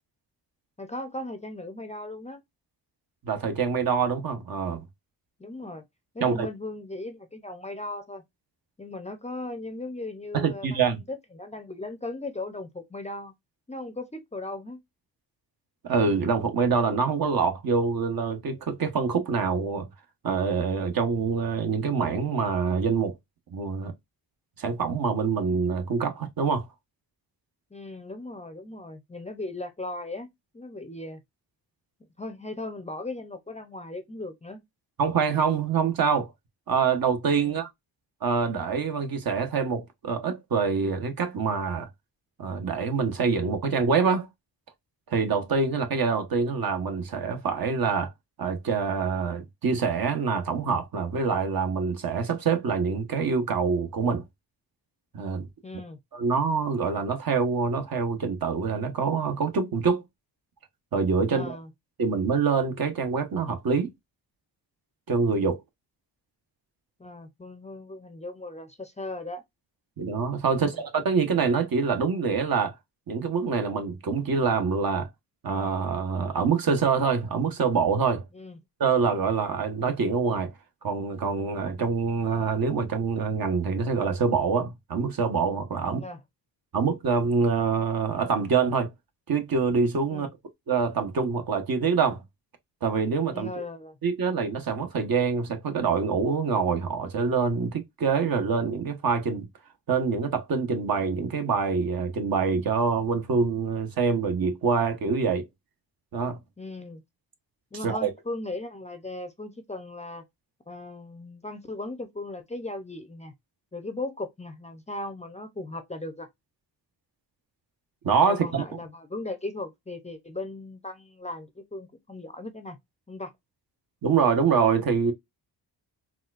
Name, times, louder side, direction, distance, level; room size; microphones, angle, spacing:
voice 1, 0.8-2.4 5.4-5.8 6.1-8.2 8.8-10.8 11.1-13.3 13.7-14.8 27.7-31.2 32.0-34.6 37.4-37.6 55.6-56.0 61.3-61.7 67.0-69.4 70.5-70.8 78.3-78.6 85.8-86.2 90.1-90.3 93.3-94.0 106.6-107.0 107.7-110.2 110.7-113.3 113.7-116.3 118.3-122.8 123.1-123.3, left 2 dB, 15° left, 0.6 m, -37 dB
voice 2, 3.2-4.8 6.2-6.5 10.3-11.0 15.8-19.9 20.2-23.1 23.5-23.9 24.6-26.6 35.0-36.3 36.7-37.7 38.2-41.9 42.4-44.3 45.1-48.1 48.4-54.2 55.1-55.5 56.1-60.0 60.9-61.6 62.0-63.9 65.1-65.6 70.0-72.8 73.1-75.1 75.4-78.2 78.8-80.5 80.8-86.0 86.7-88.9 89.3-90.3 90.7-92.2 92.8-93.5 94.0-99.5 99.9-105.5 106.1-106.4 107.8-108.1 118.0-118.6 124.0-125.1, right 5 dB, 50° right, 1.0 m, -25 dB
4.1 x 2.3 x 2.4 m
cardioid pair, 75°, 44 cm